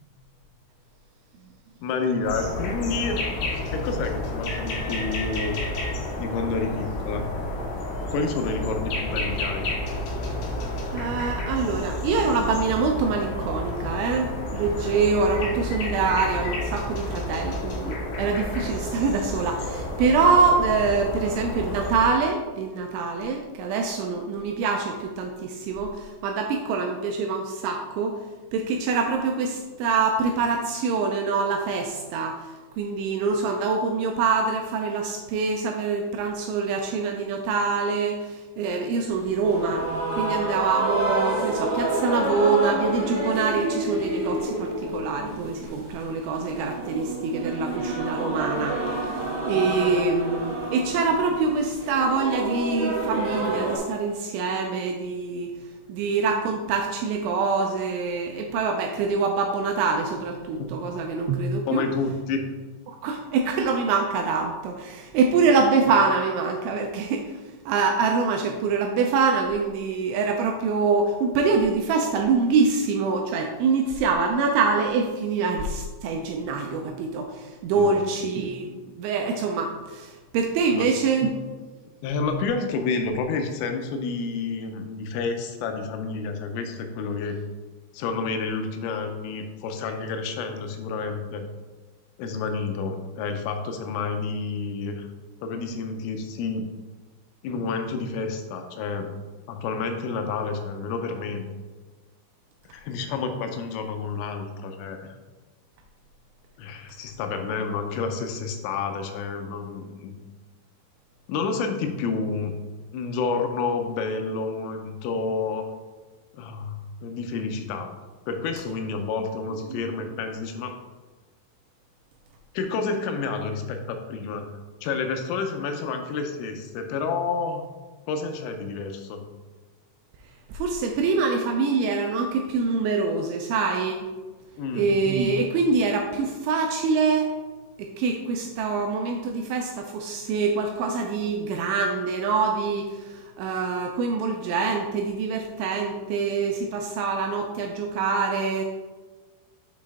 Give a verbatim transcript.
Maria, quindi che cos'è che ti manca di più di quando eri piccola? Quali sono i ricordi più belli che hai? Eh, allora, io ero una bambina molto malinconica, eh? Leggevo, ero molto solitaria, avevo un sacco di fratelli, quindi era difficile stare da sola. Però, eh, per esempio, il Natale, il Natale, che adesso non, non mi piace più tantissimo, ma da piccola mi piaceva un sacco, perché c'era proprio questa preparazione, no, alla festa. Quindi, non lo so, andavo con mio padre a fare la spesa per il pranzo e la cena di Natale. Eh, io sono di Roma, quindi andavamo, che ne so, a Piazza Navona, Via dei Giubbonari, ci sono dei negozi particolari dove si comprano le cose caratteristiche per la cucina romana. E, e c'era proprio questa voglia di famiglia, di stare insieme, di, di raccontarci le cose. E poi vabbè, credevo a Babbo Natale soprattutto, cosa che non credo più. Come tutti. E quello mi manca tanto. Eppure la Befana mi manca, perché a, a Roma c'è pure la Befana, quindi era proprio un periodo di festa lunghissimo, cioè iniziava a Natale e finiva il sei gennaio, capito? Dolci, beh, insomma. Per te invece? Eh, ma più che altro quello, proprio il senso di, di festa, di famiglia, cioè questo è quello che secondo me negli ultimi anni, forse anche crescendo sicuramente, è svanito. È il fatto semmai di proprio di sentirsi in un momento di festa, cioè attualmente il Natale, cioè, almeno per me, diciamo è quasi un giorno con l'altro, cioè si sta perdendo anche la stessa estate, cioè non, non lo senti più un giorno bello, un momento ah, di felicità. Per questo quindi a volte uno si ferma e pensa, dice ma che cosa è cambiato rispetto a prima? Cioè le persone secondo me sono anche le stesse, però cosa c'è di diverso? Forse prima le famiglie erano anche più numerose, sai? E, e quindi era più facile che questo momento di festa fosse qualcosa di grande, no? Di eh, coinvolgente, di divertente, si passava la notte a giocare.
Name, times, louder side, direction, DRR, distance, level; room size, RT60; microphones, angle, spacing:
voice 1, 1.8-3.2 3.5-5.6 6.2-7.3 8.1-9.8 60.6-60.7 61.7-62.5 77.7-78.1 80.7-80.9 82.0-87.4 87.9-91.4 92.2-95.1 95.4-96.7 97.4-99.1 99.5-101.5 102.7-105.2 106.6-110.2 111.3-112.5 112.9-115.7 116.3-117.9 118.3-120.8 122.5-127.6 128.1-129.3 134.6-134.9, left 4 dB, 85° left, 5 dB, 3.2 m, -29 dB
sound 1, 2.2-22.1, left 1 dB, 70° left, 3.0 m, -31 dB
voice 2, 10.9-28.2 28.5-32.5 32.8-39.9 40.1-55.5 55.9-61.8 62.9-67.3 67.7-81.3 119.7-119.8 130.5-134.1 134.7-137.3 137.8-148.6, right 4 dB, 85° right, 2 dB, 2.7 m, -25 dB
sound 2, 39.1-53.8, right 2 dB, 70° right, 3.6 m, -29 dB
7.5 x 5.2 x 3.5 m, 1.3 s
omnidirectional pair, 5.8 m